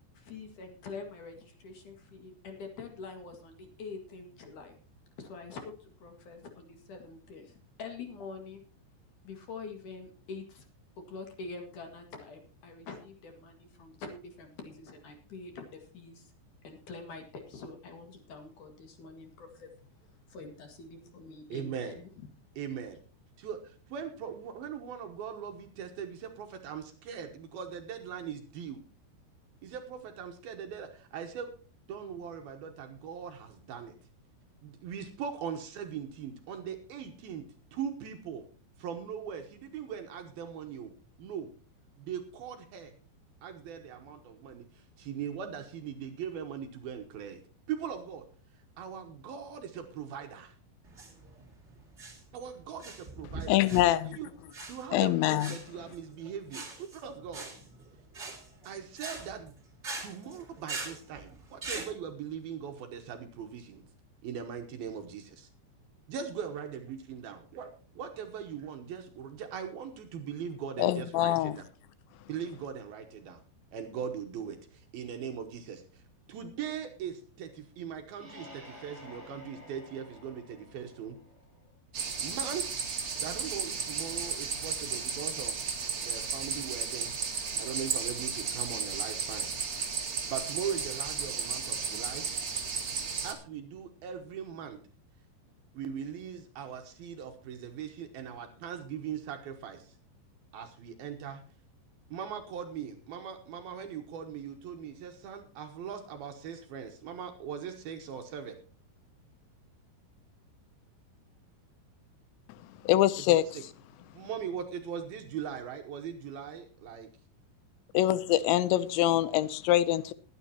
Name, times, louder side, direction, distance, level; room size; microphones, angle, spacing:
voice 1, 0.1-4.8 5.2-8.6 9.2-10.7 11.1-16.3 16.6-19.7 20.3-22.3, left 4 dB, 55° left, 2.8 m, -45 dB
voice 2, 21.5-22.0 22.6-23.0 23.4-28.8 29.6-31.5 31.9-34.0 34.6-38.4 38.8-41.5 42.0-42.9 43.4-47.4 47.7-48.2 48.8-50.5 52.3-53.6 54.1-54.3 54.7-57.5 58.7-59.5 60.0-63.9 64.2-65.5 66.1-67.7 68.0-71.6 72.3-73.4 73.7-76.0 76.3-81.2 82.2-82.7 83.1-85.7 86.0-87.2 87.5-89.5 90.2-92.3 93.2-94.8 95.7-100.0 100.5-101.4 102.1-108.6 113.3-113.6 114.1-117.1, right 7 dB, 70° right, 2.6 m, -40 dB
sound 1, 50.8-61.9, right 3 dB, 20° right, 1.9 m, -42 dB
voice 3, 53.5-54.2 54.9-55.5 70.8-71.6 112.9-113.4 117.9-120.1, left 14 dB, 85° left, 2.9 m, -24 dB
sound 2, 78.1-81.7, left 1 dB, 5° right, 7.0 m, -51 dB
sound 3, 81.9-93.3, right 5 dB, 45° right, 1.6 m, -34 dB
21.5 x 9.7 x 2.9 m
omnidirectional pair, 5.2 m